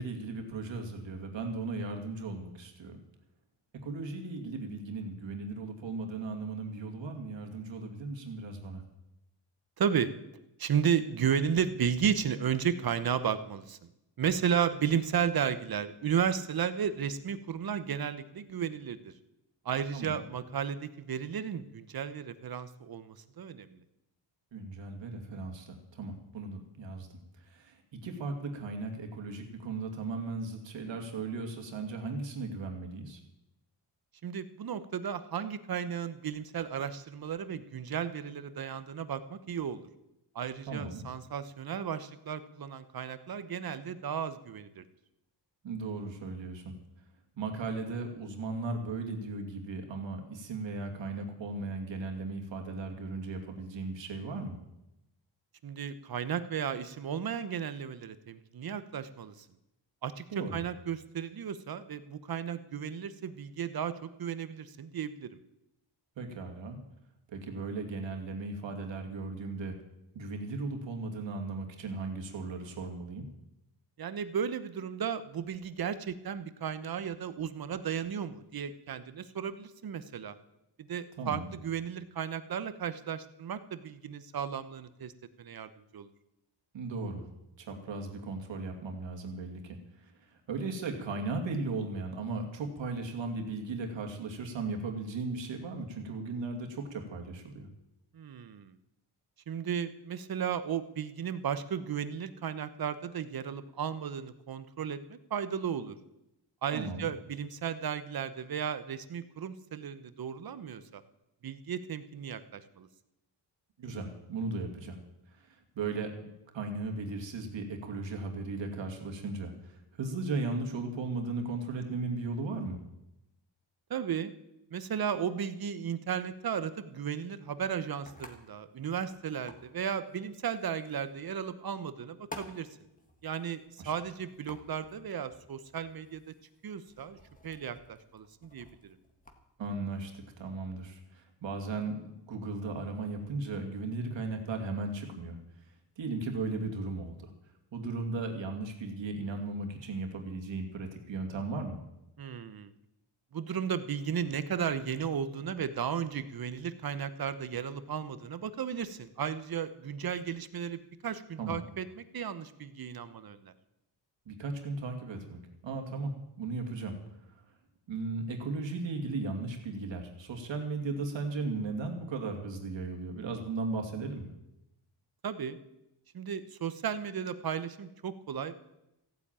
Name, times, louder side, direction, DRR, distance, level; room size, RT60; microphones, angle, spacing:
voice 1, 0.0-3.0 3.8-8.8 19.9-20.2 24.5-33.2 40.7-41.0 45.6-46.7 47.4-54.6 60.3-60.6 66.2-66.8 67.3-69.8 70.1-73.3 81.2-81.5 86.7-87.3 87.6-97.7 106.7-107.1 113.8-115.0 115.3-122.8 133.8-133.9 139.6-145.4 146.0-147.3 147.7-151.8 161.4-161.6 164.3-167.0 167.9-174.3, right 3 dB, 80° right, 4 dB, 2.6 m, -36 dB
voice 2, 9.8-10.1 10.6-13.8 14.2-19.1 19.6-23.8 34.2-39.9 40.3-44.8 55.6-59.5 60.0-60.2 60.5-65.4 74.0-80.4 80.8-85.1 85.4-86.1 98.1-98.8 99.5-106.0 106.6-111.0 111.4-112.9 123.9-124.3 124.7-132.7 133.2-136.2 136.6-137.2 137.4-139.0 152.2-152.7 153.3-163.5 175.2-175.6 176.1-178.5, right 8 dB, 55° right, 12 dB, 1.1 m, -34 dB
sound 1, 126.9-139.4, left 2 dB, 20° left, 1.8 m, -54 dB
15.0 x 8.5 x 9.0 m, 0.88 s
wide cardioid pair, 115°, 44 cm